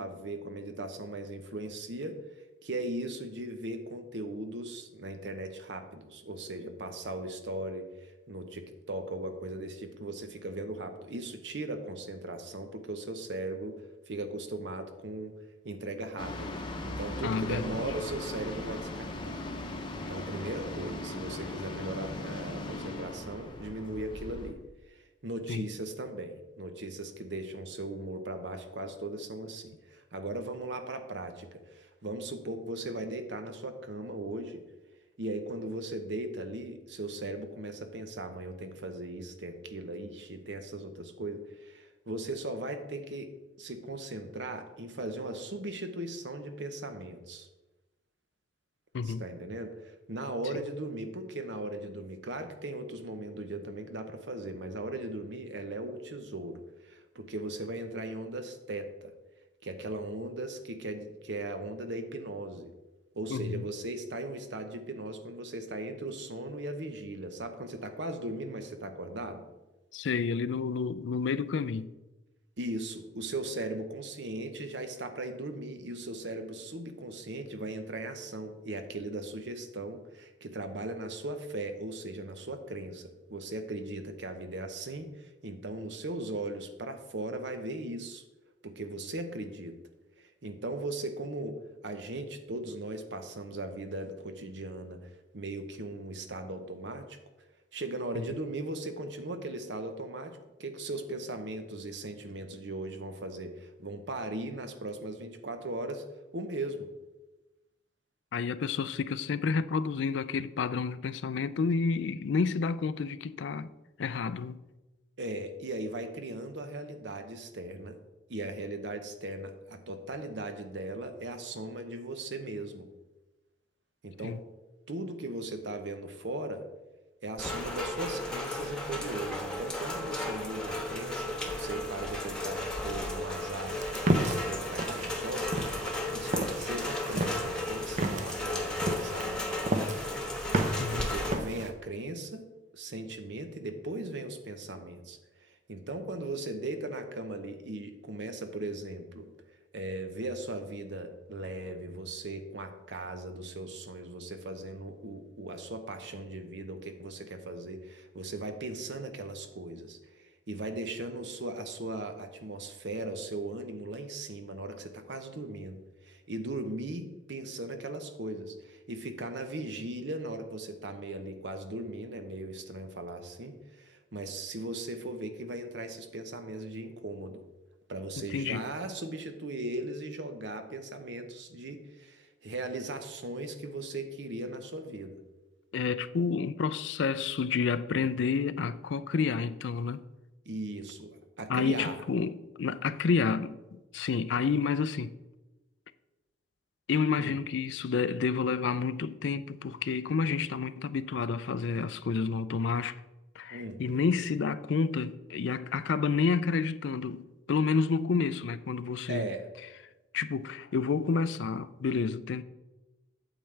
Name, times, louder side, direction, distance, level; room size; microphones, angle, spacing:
voice 1, 0.0-2.2 2.6-13.8 14.1-15.3 15.6-19.4 20.1-24.6 24.9-34.6 35.2-43.3 43.6-47.5 49.0-59.1 59.6-62.7 63.1-69.5 72.6-88.2 88.6-89.8 90.2-91.6 91.8-95.1 95.3-97.2 97.7-106.0 106.3-106.9 115.2-118.0 118.3-122.9 124.0-124.4 124.9-126.6 127.2-135.6 135.9-139.5 140.9-142.4 142.7-149.3 149.7-177.4 177.9-185.2 190.5-192.0 197.2-197.3 203.5-203.8 209.1-209.5, right 2 dB, 70° right, 0.9 m, -38 dB
sound 1, 16.2-24.5, left 2 dB, 25° left, 0.8 m, -39 dB
voice 2, 17.2-17.7 25.5-25.6 48.9-49.2 63.3-63.7 69.9-71.9 108.3-113.7 114.0-114.6 124.2-124.4 140.8-141.1 178.3-178.7 185.7-190.0 191.5-195.1 196.9-203.0 203.4-209.3 210.1-212.4, left 5 dB, 75° left, 0.4 m, -30 dB
Rain, 127.4-141.3, left 1 dB, 5° left, 1.2 m, -35 dB
sound 2, 133.7-141.7, right 1 dB, 40° right, 0.7 m, -33 dB
8.7 x 7.4 x 3.3 m
head